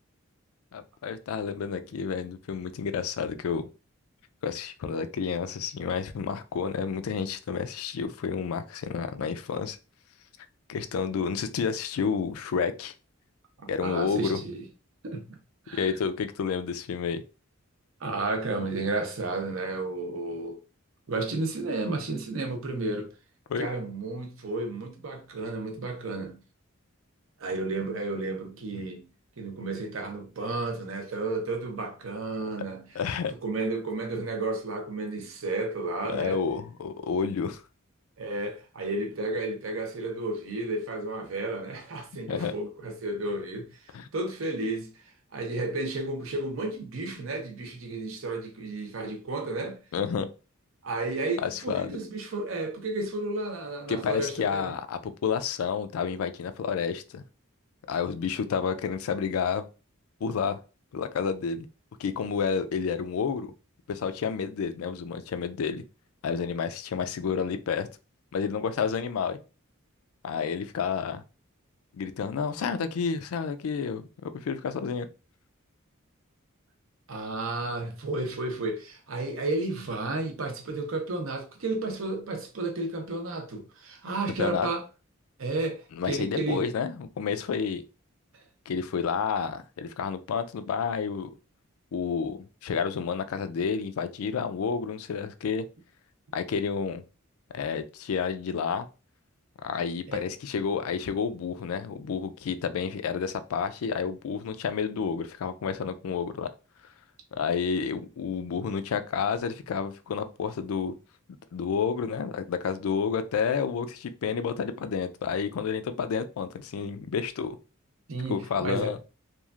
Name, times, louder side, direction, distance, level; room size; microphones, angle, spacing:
voice 1, 0.7-3.7 4.4-9.8 10.7-12.9 13.7-14.4 15.7-17.2 23.5-23.7 28.8-28.9 33.0-33.3 36.1-37.6 42.3-42.5 43.9-44.1 49.9-50.3 51.4-52.0 53.9-57.2 57.9-59.6 60.2-60.6 60.9-61.7 62.0-63.5 63.9-65.8 66.2-67.9 68.3-69.4 70.2-71.2 72.0-75.1 84.4-84.7 86.0-87.8 88.7-91.3 91.9-95.7 96.3-97.0 97.5-98.9 99.6-106.5 107.3-110.9 111.5-117.6 118.3-119.0, left 6 dB, 85° left, 0.4 m, -30 dB
voice 2, 13.8-14.7 15.0-15.4 15.7-15.9 18.0-20.6 21.1-23.1 23.6-26.4 27.4-29.1 29.4-32.9 33.3-36.4 38.2-43.7 44.1-44.9 45.3-49.8 50.8-54.7 77.1-84.8 85.4-86.7 100.1-100.3 118.1-118.9, right 2 dB, 70° right, 0.7 m, -32 dB
3.1 x 2.4 x 2.3 m
head